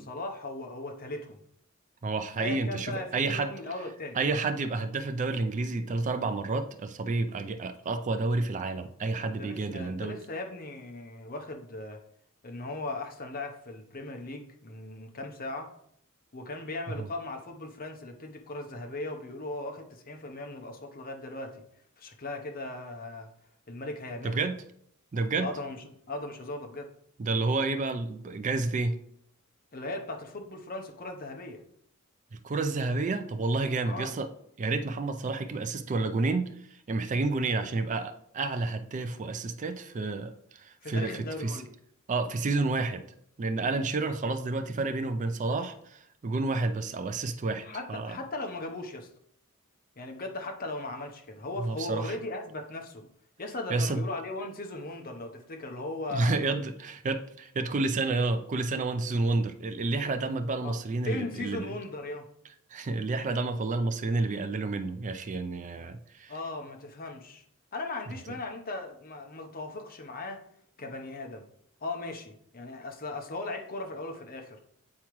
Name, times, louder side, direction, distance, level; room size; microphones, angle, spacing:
voice 1, 0.0-1.4 2.4-4.2 9.4-12.0 12.4-15.8 16.3-21.6 22.0-23.3 23.7-24.4 25.4-26.9 29.7-31.6 33.8-34.1 40.8-41.7 47.6-49.1 50.0-53.1 53.4-56.4 60.6-62.3 66.3-67.4 67.7-70.4 70.8-71.4 71.8-74.6, left 2 dB, 40° left, 0.8 m, -38 dB
voice 2, 2.0-3.5 4.1-10.2 17.0-17.1 24.2-24.6 25.1-25.5 27.2-29.0 32.3-34.3 34.6-41.6 42.1-43.0 43.4-48.2 51.6-52.1 53.7-54.1 56.1-61.7 62.7-66.3, right 3 dB, 35° right, 0.4 m, -30 dB
8.5 x 4.7 x 3.0 m
head